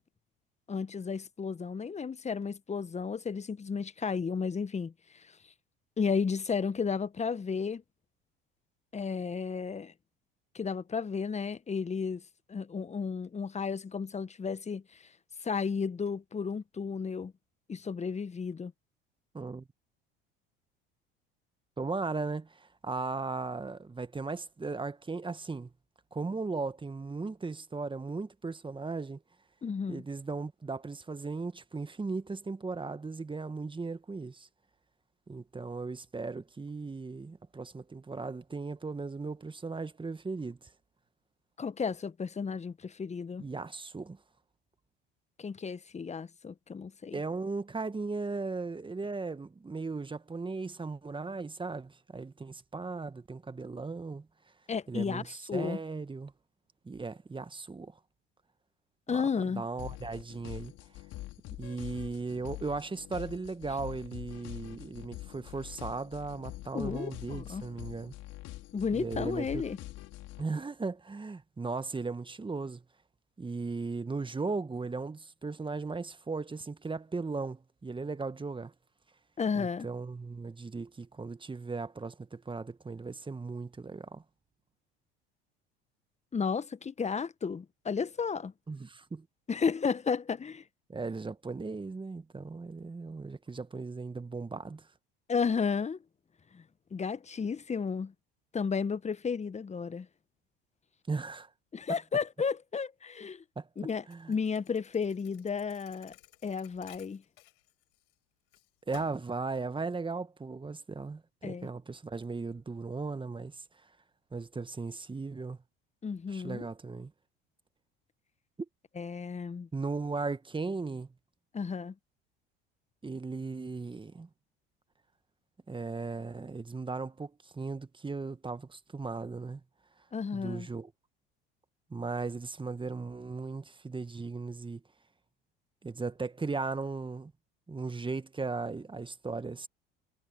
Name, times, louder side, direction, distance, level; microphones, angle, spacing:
voice 1, 0.7-5.3 6.0-7.8 8.9-9.9 10.5-12.2 12.5-14.8 15.4-17.3 17.7-18.7 29.6-30.0 41.6-43.4 45.4-47.2 54.7-55.2 55.5-55.8 59.1-59.6 66.7-67.6 68.7-69.8 79.4-79.9 86.3-88.5 89.5-90.6 95.3-96.0 96.5-96.6 96.9-98.1 98.5-100.1 101.7-103.4 103.8-106.1 106.4-107.2 111.4-111.7 116.0-116.7 119.0-119.7 121.5-121.9 130.1-130.7, left 5 dB, 25° left, 1.3 m, -33 dB
voice 2, 19.3-19.7 21.8-25.7 26.1-29.2 29.9-34.5 35.3-40.7 43.4-44.2 47.1-54.3 54.9-56.3 56.8-58.0 59.1-59.2 59.5-60.7 61.6-68.1 68.9-69.6 70.4-72.8 73.4-78.7 79.5-84.2 88.7-89.3 90.9-94.9 101.1-101.5 101.9-102.0 103.5-103.7 104.1-104.3 108.9-113.9 114.3-115.6 116.3-117.1 119.7-121.1 123.0-124.3 125.7-129.6 130.3-130.9 131.9-134.8 135.8-137.3 137.7-139.7, right 4 dB, 15° right, 1.7 m, -37 dB
sound 1, 59.8-70.4, left 17 dB, 55° left, 4.3 m, -45 dB
Thump thud, 104.1-108.1 108.5-109.3, left 19 dB, 75° left, 5.5 m, -54 dB
hypercardioid pair, 70°, 29 cm